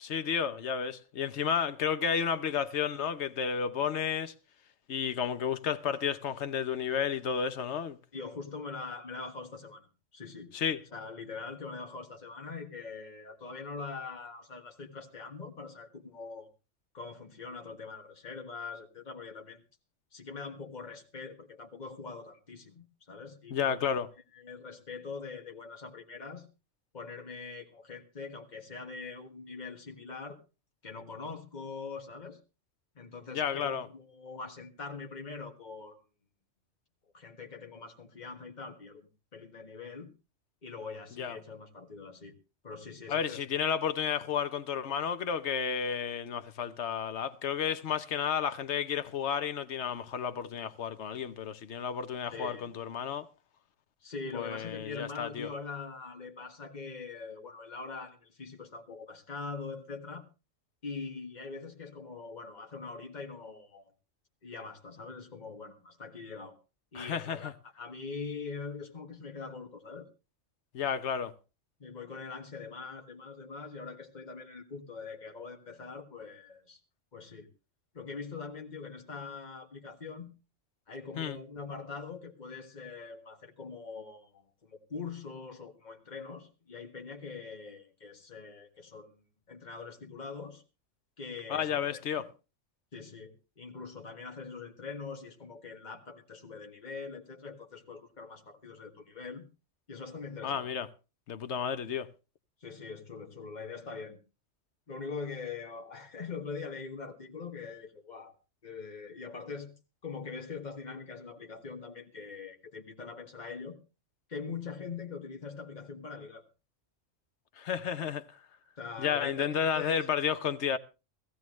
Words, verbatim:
Sí, tío, ya ves. Y encima creo que hay una aplicación, ¿no? Que te lo pones y como que buscas partidos con gente de tu nivel y todo eso, ¿no? Tío, justo me la, me la he bajado esta semana. Sí, sí. O Sí, sea, literal que me la he bajado esta semana y que todavía no la, o sea, la estoy trasteando para saber cómo, cómo funciona todo el tema de las reservas, etcétera, porque también sí que me da un poco respeto, porque tampoco he jugado tantísimo, ¿sabes? Y ya, quiero claro. tener respeto de, de buenas a primeras, ponerme con gente que aunque sea de un nivel similar, que no conozco, ¿sabes? Entonces Ya, quiero claro. como asentarme primero con gente que tengo más confianza y tal, pillar un pelín de nivel y luego ya sí Ya. echar más partidos así. Pero sí, sí, es A ver, si tienes interesante. la oportunidad de jugar con tu hermano, creo que no hace falta la app. Creo que es más que nada la gente que quiere jugar y no tiene a lo mejor la oportunidad de jugar con alguien, pero si tienes la oportunidad de jugar con Sí, tu hermano, sí, lo que pasa es que mi pues ya está, hermano, tío, tío. ahora le pasa que, bueno, él ahora a nivel físico está un poco cascado, etcétera, y hay veces que es como, bueno, hace una horita y no, y ya basta, ¿sabes? Es como, bueno, hasta aquí he llegado. Y joder, a, a mí es como que se me queda corto, ¿sabes? Ya, claro. Y voy con el ansia de más, de más, de más, y ahora que estoy también en el punto de que acabo de empezar, pues, pues sí. Lo que he visto también, tío, que en esta aplicación hay como Hmm, un apartado que puedes eh, hacer como, como cursos o como entrenos, y hay peña que, que, es, eh, que son entrenadores titulados que Ah, se ya ves, tío. diferencian. Sí, sí. Incluso también haces esos entrenos y es como que la app también te sube de nivel, etcétera. Entonces puedes buscar más partidos de tu nivel y es bastante Ah, interesante. mira, de puta madre, tío. Sí, sí, es chulo, es chulo. La idea está bien. Lo único que el otro día leí un artículo que dije, guau. eh, y aparte es como que ves ciertas dinámicas en la aplicación también que, que te invitan a pensar a ello, que hay mucha gente que utiliza esta aplicación para ligar. O sea, Ya, intentas hacer literalmente es, partidos con tía.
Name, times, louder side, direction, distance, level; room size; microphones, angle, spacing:
voice 1, 0.0-4.3 4.9-8.0 10.5-10.8 23.5-24.1 33.3-33.9 41.2-41.4 43.1-53.3 54.3-55.5 66.9-67.5 70.7-71.3 81.2-81.4 91.5-92.3 100.4-100.9 101.3-102.1 117.6-118.2 119.0-120.8, left 7 dB, 70° left, 1.1 m, -32 dB
voice 2, 8.1-10.5 10.9-16.5 16.9-19.6 20.1-23.8 24.3-26.5 26.9-30.4 30.8-32.4 32.9-36.0 37.1-40.1 40.6-42.3 42.6-43.4 52.3-52.7 54.0-60.2 60.8-63.8 64.4-66.5 66.9-70.1 71.8-76.8 77.1-77.5 77.9-80.3 80.9-90.6 91.2-92.3 92.9-99.4 99.9-100.7 102.6-104.2 104.9-108.3 108.6-113.8 114.3-116.4 118.8-120.0, left 4 dB, 40° left, 1.7 m, -43 dB
16.0 x 15.5 x 3.1 m
omnidirectional pair, 1.2 m